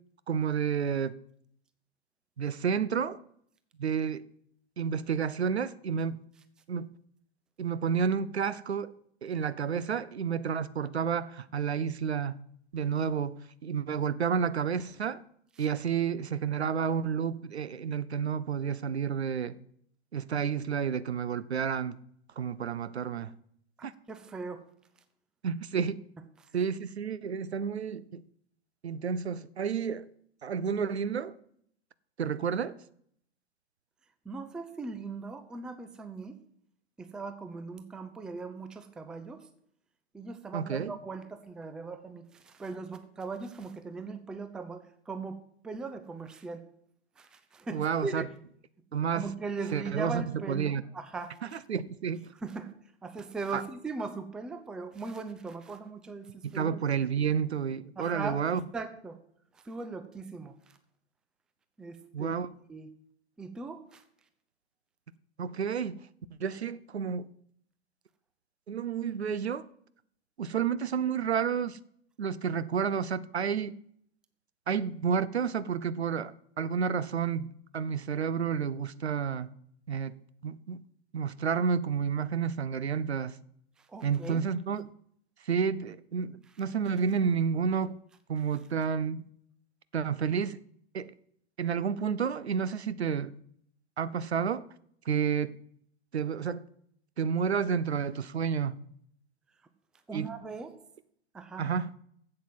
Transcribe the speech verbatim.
como de, de centro de investigaciones y me, me- y me ponían un casco en la cabeza y me transportaba a la isla de nuevo y me golpeaban la cabeza y así se generaba un loop eh, en el que no podía salir de esta isla y de que me golpearan como para matarme. Qué feo. Sí, sí, sí, sí, están muy i- intensos. ¿Hay alguno lindo que recuerdes? No sé si lindo, una vez soñé que estaba como en un campo y había muchos caballos y ellos estaban Ok, dando vueltas alrededor de mí, pero los caballos como que tenían el pelo tan bo- como pelo de comercial, wow, o sea, lo como más que les brillaba sedoso el que se pelo, podía. ajá, Sí, sí. hace Ah, sedosísimo su pelo, pero muy bonito, me acuerdo mucho de ese sueño. agitado por el viento y órale, Ajá, wow, exacto, estuvo loquísimo. Este, wow, y, ¿y tú? ok. Yo sí como uno muy bello. Usualmente son muy raros los que recuerdo, o sea, hay, hay muerte, o sea, porque por alguna razón a mi cerebro le gusta eh, m- m- mostrarme como imágenes sangrientas. Ok, Entonces, no, sí, te- n- no se me viene ninguno como tan, tan feliz. Eh, en algún punto, y no sé si te ha pasado, que te, o sea, que mueras dentro de tu sueño. una Y, vez, ajá, ajá.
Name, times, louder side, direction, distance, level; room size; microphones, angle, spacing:
voice 1, 0.3-1.1 2.4-3.2 3.8-4.2 4.8-6.2 6.7-6.9 7.6-8.9 9.2-12.4 12.7-15.2 15.6-19.6 20.1-22.0 22.4-23.3 23.8-23.9 25.4-26.0 26.5-28.2 28.8-30.1 30.4-31.4 32.2-32.8 40.5-41.0 47.7-48.3 48.9-49.3 49.7-50.8 51.5-52.3 53.5-53.6 56.4-58.6 62.1-62.5 65.4-66.1 66.4-67.3 68.7-69.7 70.4-71.8 72.2-73.8 74.7-79.5 79.9-80.1 80.4-80.8 81.1-83.4 84.0-84.8 85.4-88.0 88.3-89.2 89.9-90.6 90.9-91.1 91.6-93.3 94.0-94.7 95.1-95.6 96.1-96.6 97.2-98.8 100.1-100.3 101.6-101.9, right 7 dB, 75° right, 0.7 m, -30 dB
voice 2, 23.8-24.6 26.4-26.5 34.3-36.4 37.0-39.4 40.1-46.6 47.2-48.3 49.1-51.4 52.4-52.7 53.0-56.7 58.0-59.2 59.6-60.8 61.8-62.3 62.7-62.9 63.4-64.0 83.9-84.4 100.1-100.7 101.3-101.7, right 4 dB, ahead, 0.4 m, -39 dB
8.1 x 7.7 x 7.9 m
figure-of-eight pair, 100°, 33 cm